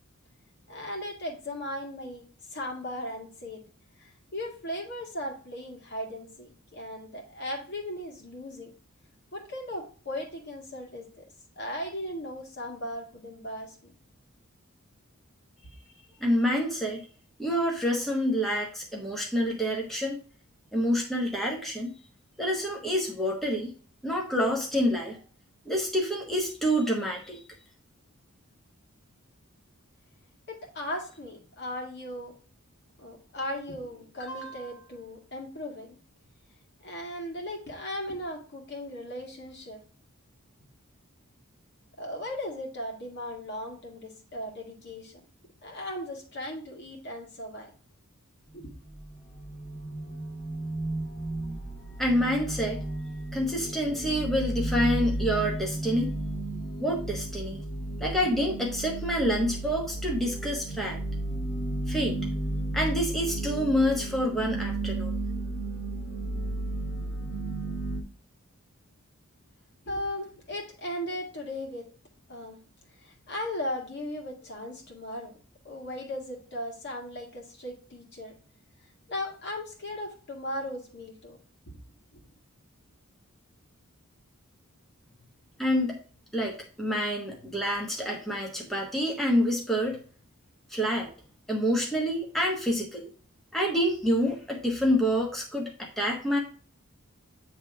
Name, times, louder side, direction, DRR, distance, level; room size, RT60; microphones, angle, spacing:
voice 1, 0.7-2.2 2.5-3.6 4.0-8.7 9.3-11.2 11.6-13.9 30.5-32.3 33.0-36.0 36.8-39.8 42.0-45.2 45.6-47.7 48.5-48.7 69.9-71.8 72.3-72.6 73.0-75.3 75.6-78.3 79.1-81.4 82.1-82.2, left 1 dB, 50° left, 1 dB, 1.9 m, -37 dB
voice 2, 16.2-17.1 17.4-20.2 20.7-21.9 22.4-23.7 24.0-25.2 25.6-27.4 52.0-52.8 53.3-56.1 56.8-57.6 58.0-61.0 61.9-62.2 62.7-65.2 85.6-86.0 86.3-90.0 90.7-91.1 91.5-93.1 93.5-96.4, equal, ahead, -2 dB, 1.1 m, -27 dB
sound 1, 48.5-68.0, right 2 dB, 30° left, 1.9 m, -33 dB
9.0 x 3.4 x 3.4 m, 0.42 s
head